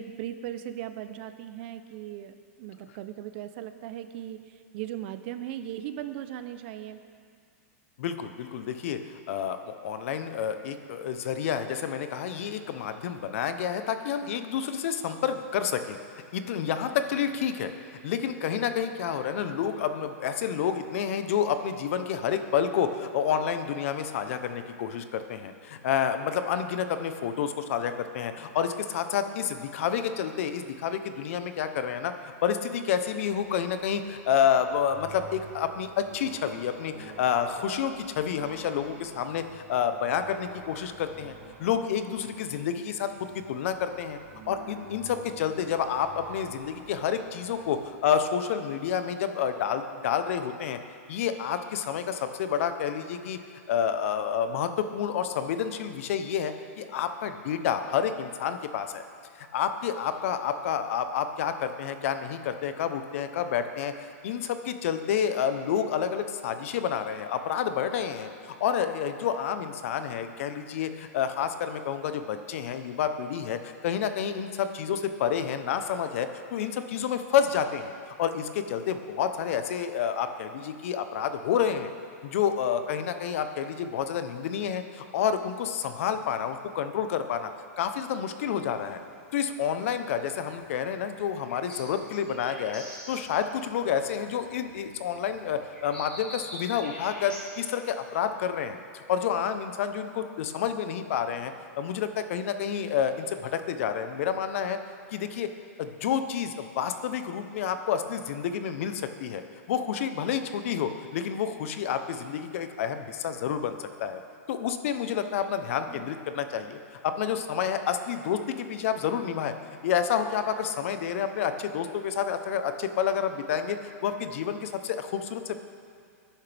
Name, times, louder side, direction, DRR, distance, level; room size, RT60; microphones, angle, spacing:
voice 1, 0.0-7.0 115.9-116.1, right 11 dB, 45° right, 11 dB, 0.6 m, -38 dB
voice 2, 8.0-9.0 9.3-16.0 16.3-17.7 18.0-32.1 32.4-41.3 41.6-43.1 43.5-44.2 44.5-50.8 51.1-53.4 53.7-59.0 59.4-63.9 64.2-77.9 78.2-81.9 82.2-87.5 87.8-89.0 89.3-104.8 105.1-105.5 105.8-109.4 109.7-114.2 114.5-116.8 117.0-119.5 119.8-123.8 124.0-125.6, left 8 dB, 60° left, 9 dB, 0.8 m, -29 dB
sound 1, 33.1-47.9, right 4 dB, 70° right, 2.7 m, -50 dB
sound 2, 88.8-97.5, left 1 dB, 10° left, 3.5 m, -45 dB
18.0 x 10.0 x 3.5 m, 2.3 s
supercardioid pair, 150°, 8 cm